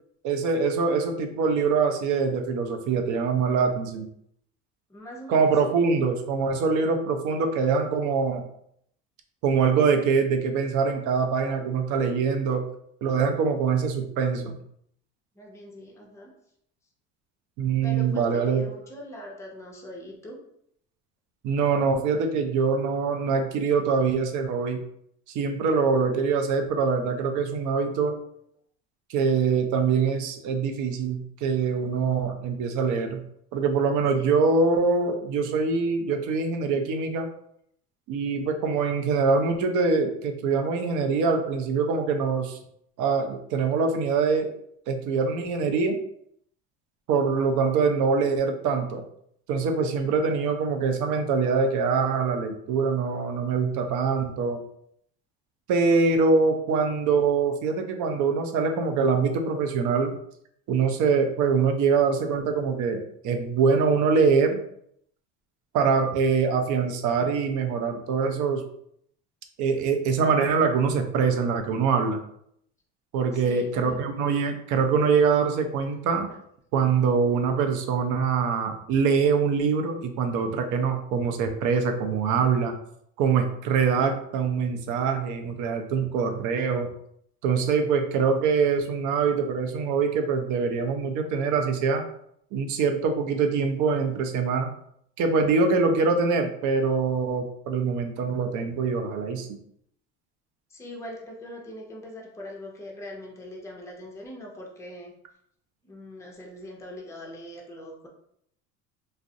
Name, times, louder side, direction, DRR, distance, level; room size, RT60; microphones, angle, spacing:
voice 1, 0.2-4.1 5.3-8.4 9.4-12.7 13.0-14.6 17.6-18.6 21.4-24.8 25.3-28.2 29.1-33.2 33.5-37.3 38.1-42.6 43.0-44.5 44.9-46.0 47.1-49.0 49.5-54.6 55.7-60.2 60.7-64.6 65.7-68.6 69.6-72.2 73.1-76.3 76.7-82.7 83.2-86.9 87.4-92.0 92.5-94.7 95.2-99.5, right 5 dB, 65° right, 6 dB, 0.5 m, -24 dB
voice 2, 4.9-5.8 15.3-16.3 17.8-20.4 34.2-34.3 50.0-50.4 73.3-74.1 76.3-76.4 88.4-88.5 100.7-105.1 105.8-108.1, left 1 dB, 10° left, -1 dB, 0.6 m, -42 dB
2.4 x 2.0 x 2.6 m, 0.71 s
supercardioid pair, 95°, 33 cm